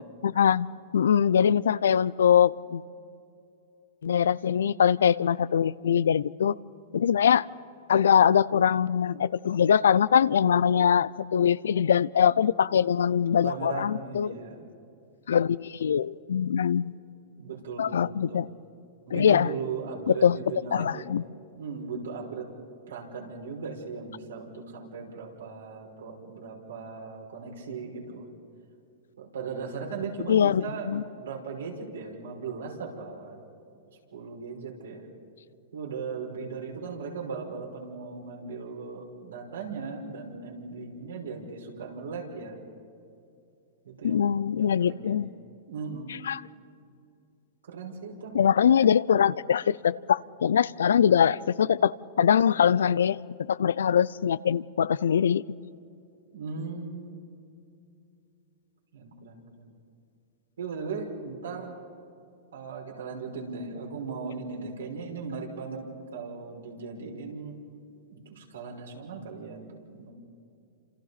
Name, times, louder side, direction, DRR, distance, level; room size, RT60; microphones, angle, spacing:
voice 1, 0.2-0.7 0.9-2.8 4.0-6.5 6.9-7.5 7.9-14.3 15.3-16.9 17.8-18.5 19.1-19.5 20.1-20.4 20.7-21.2 30.3-31.0 44.0-45.3 46.2-46.4 48.3-53.2 53.5-55.4, left 8 dB, 80° left, 20 dB, 0.5 m, -23 dB
voice 2, 13.3-14.6 17.4-18.4 19.1-21.1 21.6-22.5 22.9-28.3 29.2-33.4 34.1-35.1 35.7-42.6 43.8-44.2 44.6-45.2 45.7-46.1 47.6-48.4 56.3-57.2 58.9-59.7 60.6-61.8 62.5-65.8 66.1-67.6 68.1-70.1, right 5 dB, 85° right, -1 dB, 5.5 m, -38 dB
29.5 x 27.0 x 4.2 m, 2.5 s
hypercardioid pair, 115°, 0 cm